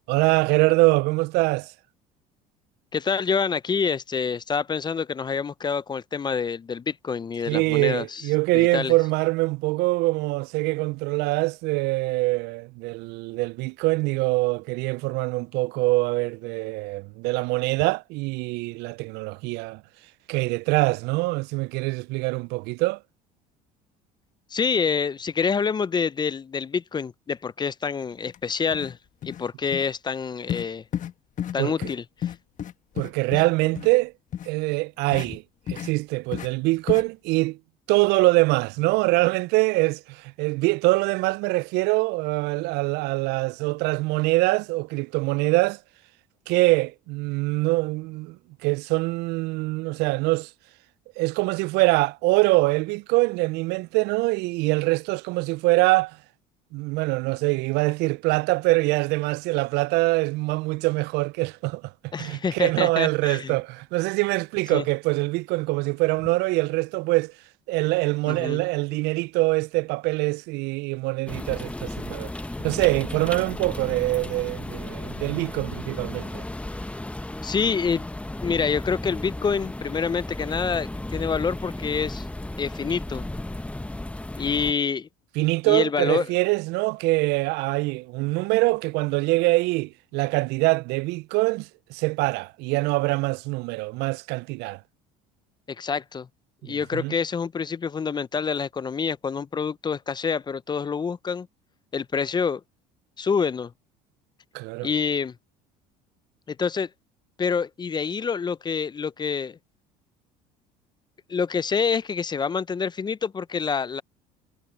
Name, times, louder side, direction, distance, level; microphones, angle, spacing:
voice 1, 0.1-1.7 7.5-19.8 20.3-23.0 31.6-31.9 33.0-34.1 34.4-35.4 35.7-37.6 37.9-45.8 46.5-50.5 51.2-56.2 56.7-61.9 62.2-67.3 67.7-72.3 72.6-76.5 85.4-94.8 96.6-97.1 104.5-104.9, right 23 dB, 65° right, 0.4 m, -24 dB
voice 2, 2.9-8.2 8.5-8.9 24.5-29.0 29.2-30.8 31.5-32.3 62.1-63.6 64.7-64.8 68.3-68.6 77.4-78.1 78.4-82.2 82.6-83.3 84.4-85.1 85.7-86.2 95.8-96.3 96.6-101.5 101.9-102.6 103.2-103.7 104.8-105.3 106.5-106.9 107.4-109.6 111.3-114.0, left 6 dB, 25° left, 0.6 m, -27 dB
sound 1, 28.3-28.4 28.7-28.9 29.2-29.4 29.7-29.9 30.5-30.7 30.9-31.1 31.4-31.6 31.8-31.9 32.2-33.4 33.8-33.9 34.3-34.5 35.1-35.3 35.7-35.9 36.3-36.5 36.9-37.0, left 10 dB, 45° left, 1.6 m, -31 dB
sound 2, 71.3-84.7, left 1 dB, 5° left, 1.0 m, -34 dB
supercardioid pair, 85°, 18 cm